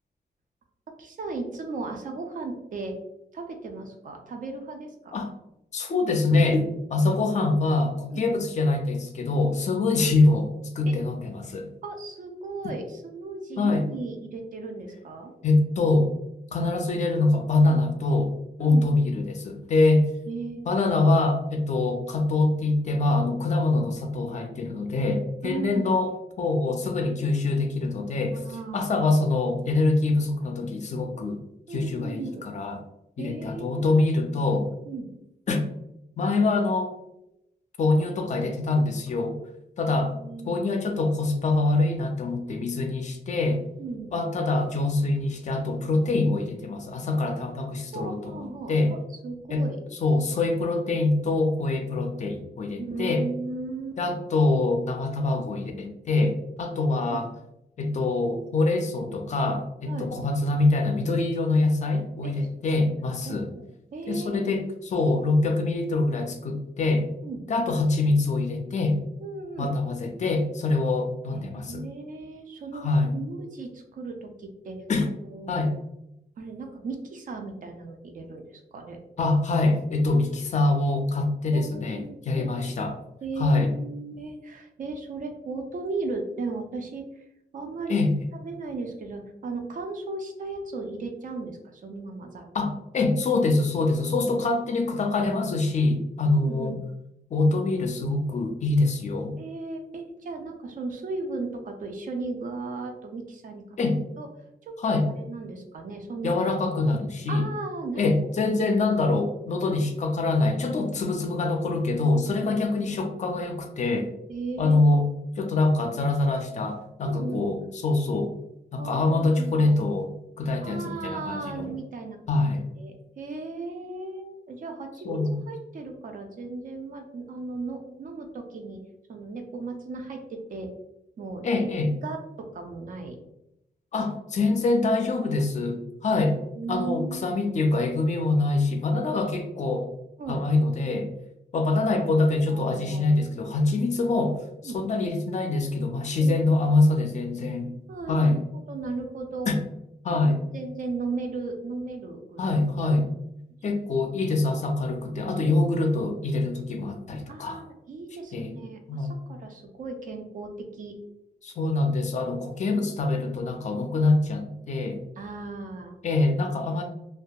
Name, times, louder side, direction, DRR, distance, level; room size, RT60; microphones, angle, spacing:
voice 1, 1.0-2.9 3.3-5.1 8.1-8.2 10.9-11.0 11.8-15.3 17.7-17.8 18.6-18.9 20.3-20.7 25.4-26.0 28.3-28.9 31.7-32.5 33.2-34.0 34.9-35.1 39.9-40.6 43.8-44.1 47.9-49.0 49.2-49.8 52.8-54.0 57.1-57.3 59.9-60.1 62.2-62.3 62.8-64.6 67.2-67.4 69.2-69.7 71.3-72.9 73.1-74.8 75.3-75.6 76.4-79.0 81.5-82.6 83.2-87.2 87.5-88.0 88.4-92.5 96.4-96.8 99.4-104.3 104.6-106.3 107.3-108.1 108.4-108.5 112.4-112.5 114.3-115.1 117.1-117.7 118.8-119.7 120.6-122.5 122.8-128.8 129.1-130.7 131.2-131.6 132.0-133.2 134.0-134.1 136.5-137.2 140.2-140.4 142.1-143.1 144.6-144.8 146.2-146.5 147.9-149.5 150.1-152.6 157.3-161.0 165.2-165.9, right 3 dB, 50° right, 4 dB, 0.4 m, -36 dB
voice 2, 5.7-11.7 13.6-13.8 15.4-16.1 16.5-18.3 18.6-20.1 20.7-28.4 28.7-31.4 31.7-32.8 33.2-34.7 35.5-35.6 36.2-36.9 37.8-39.4 39.8-40.1 40.5-43.6 44.1-48.9 49.5-49.6 50.0-53.3 54.0-57.3 57.8-63.5 64.1-67.1 67.5-69.0 69.6-71.9 72.7-73.1 74.9-75.1 75.5-75.7 79.2-82.9 83.4-83.7 87.9-88.1 92.5-96.7 97.3-99.4 103.8-104.0 104.8-105.1 106.2-107.4 108.0-114.1 114.6-115.1 115.4-118.3 118.7-120.1 120.4-121.8 122.3-122.7 125.0-125.3 131.4-131.9 133.9-136.4 136.7-139.9 140.3-141.1 141.5-147.7 148.1-148.4 149.5-149.6 150.0-150.4 152.4-153.1 153.6-157.6 158.3-158.6 158.9-159.2 161.4-165.0 166.0-166.8, left 2 dB, 45° left, 5 dB, 0.4 m, -24 dB
2.6 x 2.2 x 2.2 m, 0.84 s
wide cardioid pair, 145°, 17 cm